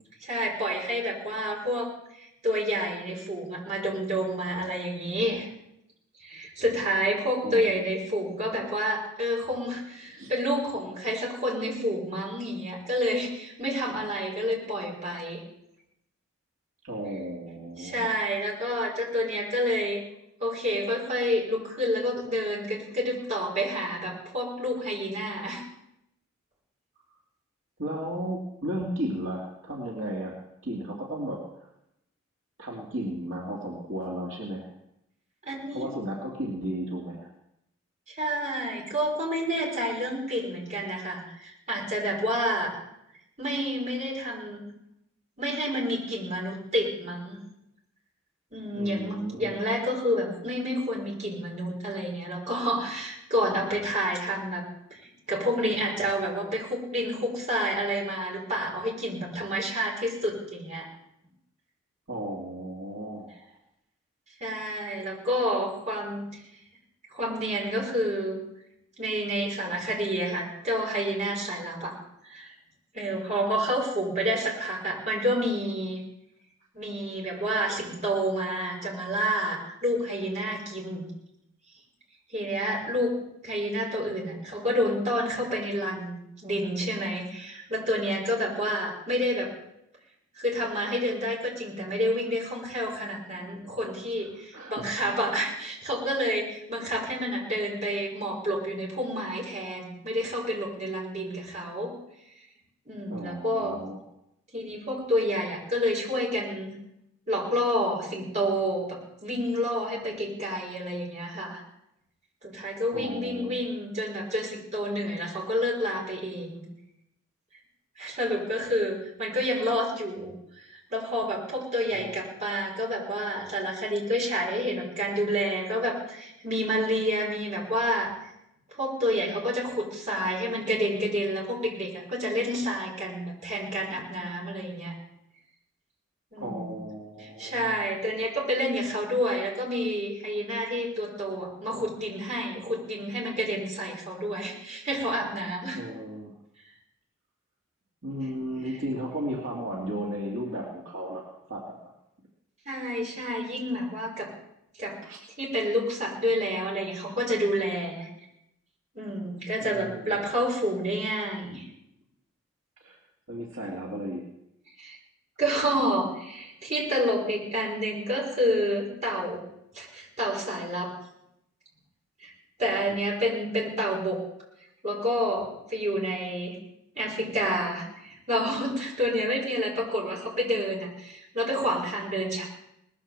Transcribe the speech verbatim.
ใช่ ปล่อยให้แบบว่าพวกตัวใหญ่ในฝูงอะมาดมๆมาอะไรอย่างงี้ สุดท้ายพวกตัวใหญ่ในฝูงก็แบบว่าเออคงเป็นลูกของใครสักคนในฝูงมั้งอย่างเงี้ยก็เลยไม่ทำอะไรก็เลยปล่อยไปอ๋อใช่แล้วก็เจ้าตัวเนี้ยก็เลยโอเคค่อยๆลุกขึ้นแล้วก็เดินกระดึบกระดึบต่อไปหาแบบพวกลูกไฮยีน่า แล้วเรื่องกลิ่นล่ะทำยังไงอะกลิ่นเขาก็ต้องแบบทำกลิ่นมาพอสมควรแล้วใช่ไหมอันนี้เพราะว่าสุนัขก็กลิ่นดีถูกไหมใช่ก็ก็ไม่แน่ใจเรื่องกลิ่นเหมือนกันนะคะอาจจะแบบว่าไม่ไม่ได้ทำไม่ให้มันมีกลิ่นมนุษย์ติดมั้ง อืมอือย่างอย่างแรกมก็คือแบบไม่ไม่ควรมีกลิ่นมนุษย์อะไรเงี้ยแล้วก็ก่อนเอาไปถ่ายทำแบบกับพวกนี้อาจจะเอาแบบว่าไปคลุกดินคลุกทรายอะไรมาหรือเปล่าให้กลิ่นแบบธรรมชาติที่สุดอย่างเงี้ยอ๋อใช่แล้วก็ความความเนียนก็คือในในสารคดีอะค่ะเจ้าไฮยีน่าสายลับอะเออพอพอเข้าฝูงไปได้สักพักอะมันก็มีมีแบบว่าสิงโตมาจะมาล่าลูกไฮยีน่ากิน ทีเนี้ยลูกไฮยีน่าตัวอื่นอ่ะเขาก็โดนต้อนเข้าไปในรังดินใช่ไหมแล้วตัวเนี้ยก็แบบว่าไม่ได้แบบคือทำมาให้เดินได้ก็จริงแต่ไม่ได้วิ่งได้คล่องแคล่วขนาดนั้นคนที่บังคับอ่ะเขาก็เลยบังคับให้มันอะเดินไปหมอบหลบอยู่ในพุ่มไม้แทนไม่ได้เข้าไปหลบในรังดินกับเขาอืมอ๋แล้วก็อทีนี้พวกตัวใหญ่อ่ะก็เลยช่วยกันหลอกล่อสิงโตแบบวิ่งล่อให้ไปไกลๆอะไรอย่างเงี้ยค่ะ สุดท้ายก็อ๋อวิ่งวิ่งวิ่งจนแบบจนสิงโตเหนื่อยแล้วเขาก็เลิกลาไปเองสรุปก็คือมันก็ยังรอดอยู่แล้วพอแบบพวกตัวใหญ่กลับมาก็แบบว่าสารคดีก็ฉายให้เห็นแบบการดูแลก็แบบมีมาเรียมีแบบว่าพวกตัวใหญ่เขาก็จะขุดทรายให้มันกระเด็นกระเด็นแล้วพวกเด็กๆอ่ะก็จะเล่นทรายกันแบบแทนการอาบน้ำอะไรอย่างเงี้ยอือ๋ม อใช่ตัวเนี้ยก็ไปเล่นกับเขาด้วยแล้วก็มีไฮยีน่าที่ตัวโตอะมาขุดดินให้ขุดดินให้มันกระเด็นใส่เขาด้วยให้เขาอาบน้ำ เอออืมจริงๆเขาก็มีความอ่อนโยนในรูปแบบของเขาเนาะสัตว์อะใช่ใช่ยิ่งแบบว่ากับกับที่เป็นลูกสัตว์ด้วยแล้วอะไรอย่างเงี้ยเขาก็จะดูแลอืมก็จะอืแบบมรับเข้าฝูงได้ง่ายแล้วมีสายลับอะไรอีกก็ที่ตลกอีกอันหนึ่งก็คือเต่าเต่าสายลับ แต่อันเนี้ยเป็นเป็นเต่าบกแล้วก็ไปอยู่ในแอฟริกาเราตัวเนี้ยไม่มีอะไรปรากฏว่าเขาไปเดินอ่ะแล้วไปขวางทางเดินช้าง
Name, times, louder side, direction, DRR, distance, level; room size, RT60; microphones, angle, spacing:
voice 1, 0.2-1.9 2.2-5.5 6.2-15.4 17.8-20.0 20.4-25.6 35.4-35.9 38.1-42.8 43.4-44.7 45.4-47.4 48.5-54.6 54.9-55.0 55.3-60.9 64.4-66.3 67.1-68.4 69.0-71.9 72.2-72.5 72.9-76.0 76.7-81.1 82.3-83.2 83.4-89.5 90.4-101.9 102.9-103.8 104.5-106.7 107.3-111.6 112.4-116.6 118.0-120.3 120.6-128.1 128.7-134.9 136.3-136.7 137.2-145.8 152.7-154.3 154.8-155.0 155.4-158.1 158.9-161.7 164.8-165.0 165.4-169.4 169.7-170.9 172.2-172.3 172.6-174.2 174.8-176.6 177.0-182.5, equal, 35° right, -2 dB, 5.5 m, -29 dB
voice 2, 7.4-7.8 8.5-8.6 10.1-10.3 16.8-18.1 27.8-30.4 30.6-31.5 32.6-34.7 35.7-37.3 48.8-49.6 62.1-63.5 94.5-94.9 103.1-104.0 112.9-113.6 121.9-122.2 136.4-137.7 145.8-146.3 148.0-151.8 155.0-155.2 159.6-160.2 162.8-163.0 163.3-164.2 172.9-173.0, right 1 dB, 65° right, -2 dB, 2.4 m, -35 dB
19.5 x 9.9 x 7.5 m, 0.82 s
head